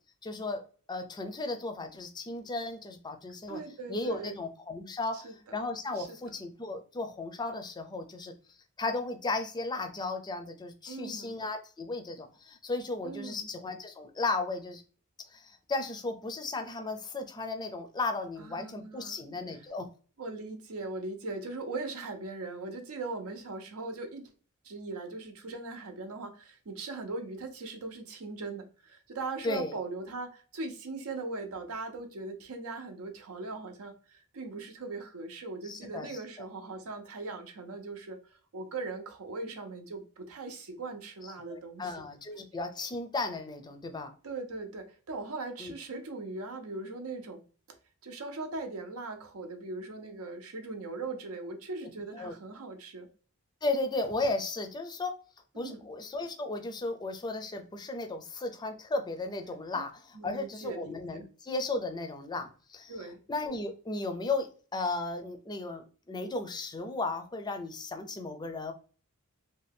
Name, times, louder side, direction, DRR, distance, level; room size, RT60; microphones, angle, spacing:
voice 1, 0.2-0.6 0.9-3.6 3.9-8.3 8.8-14.8 15.3-19.9 29.4-29.8 35.6-36.1 36.4-36.5 41.5-44.1 45.6-45.7 52.1-52.3 53.6-55.1 55.6-64.5 64.7-68.7, left 3 dB, 20° left, 7 dB, 0.4 m, -35 dB
voice 2, 3.5-4.4 5.1-5.6 5.9-6.2 10.9-11.4 13.0-13.5 18.4-19.2 20.2-24.3 24.6-41.9 44.2-47.4 48.0-53.1 55.6-55.8 59.7-59.8 60.1-61.0 62.9-63.2, right 3 dB, 80° right, 6 dB, 0.6 m, -40 dB
2.7 x 2.2 x 3.4 m, 0.40 s
head